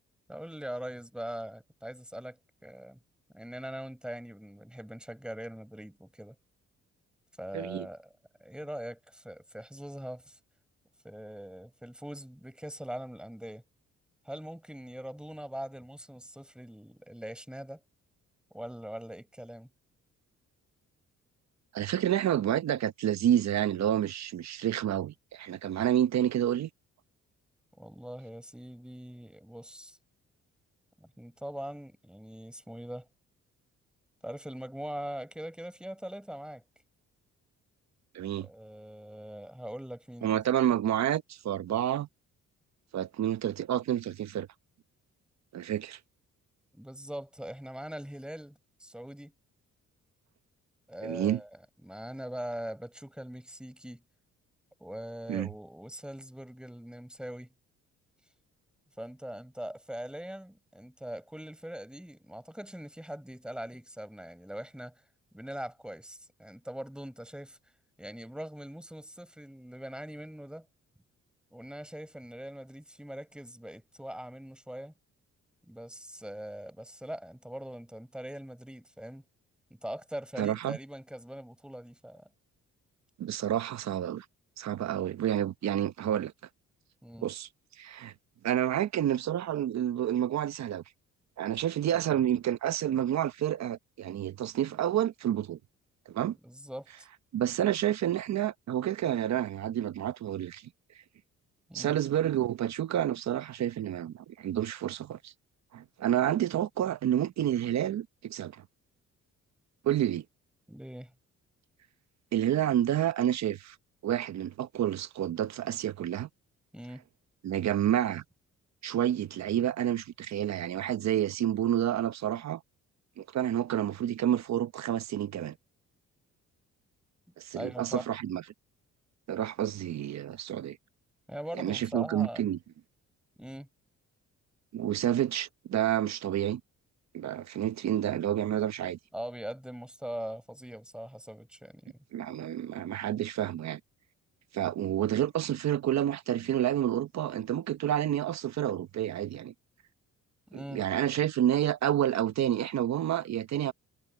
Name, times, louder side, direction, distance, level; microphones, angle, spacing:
voice 1, 0.3-3.0 3.3-6.4 7.4-8.1 8.4-10.4 11.0-13.6 14.2-17.8 18.5-19.7 27.8-30.0 31.0-33.1 34.2-36.6 38.4-40.4 46.7-49.3 50.9-51.5 51.8-54.0 54.8-57.5 59.0-65.0 65.3-67.6 68.0-70.7 71.5-74.9 75.6-79.2 79.7-82.3 87.0-87.3 91.9-92.0 96.4-97.1 101.7-102.0 110.7-111.1 116.7-117.0 127.5-128.0 131.3-132.4 133.4-133.7 139.1-142.0 150.5-150.8, equal, 5° right, 6.0 m, -42 dB
voice 2, 7.5-7.9 21.7-26.7 38.1-38.5 40.2-42.1 42.9-44.5 45.5-46.0 51.0-51.4 55.3-55.5 80.4-80.8 83.2-84.2 84.6-86.3 87.2-87.5 87.8-88.1 88.4-90.8 91.4-95.6 96.1-96.4 97.3-100.7 101.7-105.3 105.7-108.6 109.8-110.2 112.3-113.8 114.0-116.3 117.4-118.2 118.8-122.6 123.2-125.6 127.4-128.4 129.3-130.8 131.5-132.6 134.7-136.6 137.1-139.0 142.1-143.8 144.5-149.5 150.5-153.7, right 11 dB, 65° right, 1.0 m, -29 dB
cardioid pair, 90°, 30 cm